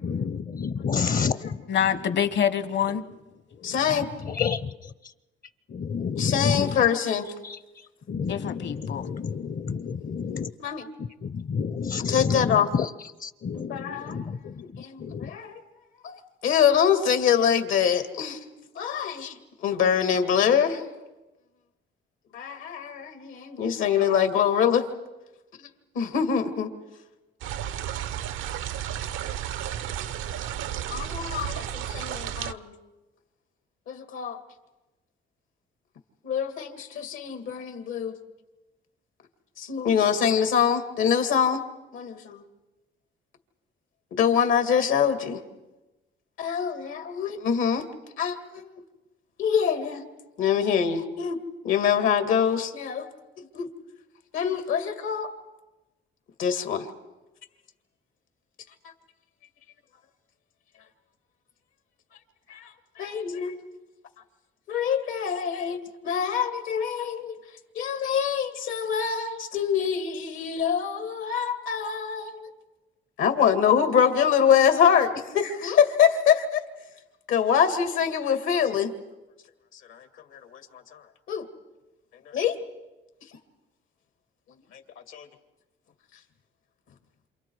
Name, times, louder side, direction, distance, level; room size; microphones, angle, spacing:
voice 1, 0.0-1.6 3.6-4.9 5.7-6.8 7.4-7.6 8.1-10.5 11.2-12.9 13.2-15.3, left 6 dB, 45° left, 0.7 m, -30 dB
voice 2, 1.1-1.5 3.6-4.1 6.2-7.3 10.6-10.8 12.1-12.7 13.5-14.2 14.8-15.5 16.0-18.4 18.8-20.8 22.3-24.9 25.9-26.7 30.9-32.7 33.9-34.4 36.2-38.2 39.6-41.6 41.9-42.4 44.1-45.4 46.4-47.8 48.2-48.7 49.4-50.0 50.4-51.4 51.6-53.1 53.4-53.7 54.3-55.3 56.4-56.9 62.5-62.7 63.0-63.5 64.7-65.8 66.0-67.4 67.7-72.5 73.2-76.6 77.3-78.9 79.7-81.0 81.3-81.5 82.3-82.5 84.7-84.8 85.1-85.3, left 8 dB, 85° left, 2.3 m, -24 dB
voice 3, 1.7-3.0 8.3-9.1, left 8 dB, 65° left, 1.3 m, -25 dB
sound 1, 27.4-32.5, right 10 dB, 90° right, 0.7 m, -32 dB
28.0 x 27.5 x 4.8 m
cardioid pair, 90°, 20 cm